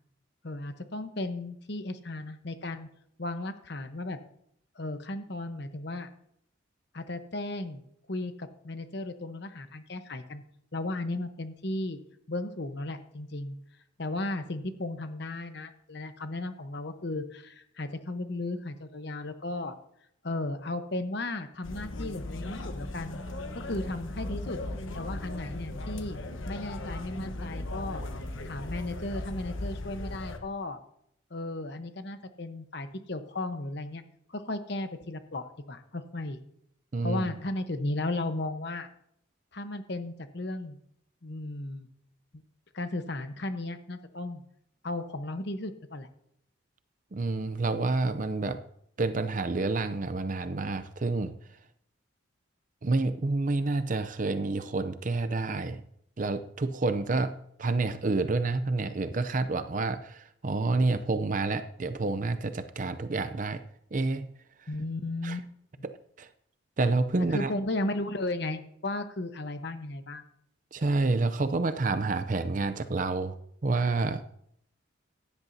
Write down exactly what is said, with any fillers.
เอออาจจะต้องเป็นที่ เอช อาร์ นะในการวางรากฐานว่าแบบเออขั้นตอนหมายถึงว่าอาจจะแจ้งคุยกับแมเนเจอร์โดยตรงแล้วก็หาทางแก้ไขกันเราว่าอันนี้มันเป็นที่เบื้องสูงแล้วแหละจริงๆแต่ว่าสิ่งที่พงทำได้นะและคำแนะนำของเราก็คือหายใจเข้าลึกๆหายใจออกยาวๆแล้วก็เออเอาเป็นว่าทำหน้าที่ของตัวเองให้ที่สุดแล้วกันก็คือทำให้ดีที่สุดแต่ว่าอันไหนเนี่ยที่ไม่แน่ใจไม่มั่นใจก็ ถามแมเนเจอร์ถ้าแมเนเจอร์ช่วยไม่ได้ก็เอออันนี้ก็น่าจะเป็นฝ่ายที่เกี่ยวข้องหรืออะไรเงี้ยค่อยๆแก้ไปทีละเปราะดีกว่าค่อยอืๆเพราะว่ามถ้าในจุดนี้แล้วเรามองว่าถ้ามันเป็นจากเรื่องอืมการสื่อสารขั้นเนี้ยน่าจะต้องเอาของเราให้ดีที่สุดไปก่อนแหละอืมเราว่ามันแบบเป็นปัญหาเรื้อรังอะมานานมากซึ่งไม่ไม่น่าจะเคยมีคนแก้ได้แล้วทุกคนก็แผนกอื่นด้วยนะแผนกอื่นก็คาดหวังว่าอ๋อเนี่ยพงมาแล้วเดี๋ยวพงน่าจะจัดการทุกอย่างได้เอ๊ะอืมแต่เราเพิ่งมา แต่คือพงษ์ก็ยังไม่รู้เลยไงว่าคืออะไรบ้างยังไงบ้างใช่แล้วเขาก็มาถามหาแผนงานจากเราว่า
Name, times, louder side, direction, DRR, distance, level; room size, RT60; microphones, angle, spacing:
voice 1, 0.4-2.9 3.2-4.2 4.7-6.1 6.9-7.8 8.1-10.4 10.7-12.0 12.3-13.6 14.0-19.7 20.2-23.2 23.5-24.6 24.9-26.2 26.5-28.0 28.4-30.8 31.3-34.0 34.3-36.4 37.0-38.9 39.5-40.8 41.2-41.9 42.3-42.4 42.7-44.4 44.8-46.1 64.7-65.5 67.2-70.2, left 2 dB, 55° left, 8 dB, 1.0 m, -35 dB
sound 1, 21.6-30.4, left 1 dB, 75° left, 1.2 m, -37 dB
voice 2, 36.9-37.3 47.1-48.6 49.0-51.3 52.8-55.8 56.2-63.6 63.9-64.3 65.2-65.4 65.8-66.3 66.8-67.5 70.7-73.3 73.6-74.2, right 3 dB, 40° right, 10 dB, 0.5 m, -29 dB
16.0 x 10.5 x 2.7 m, 0.73 s
head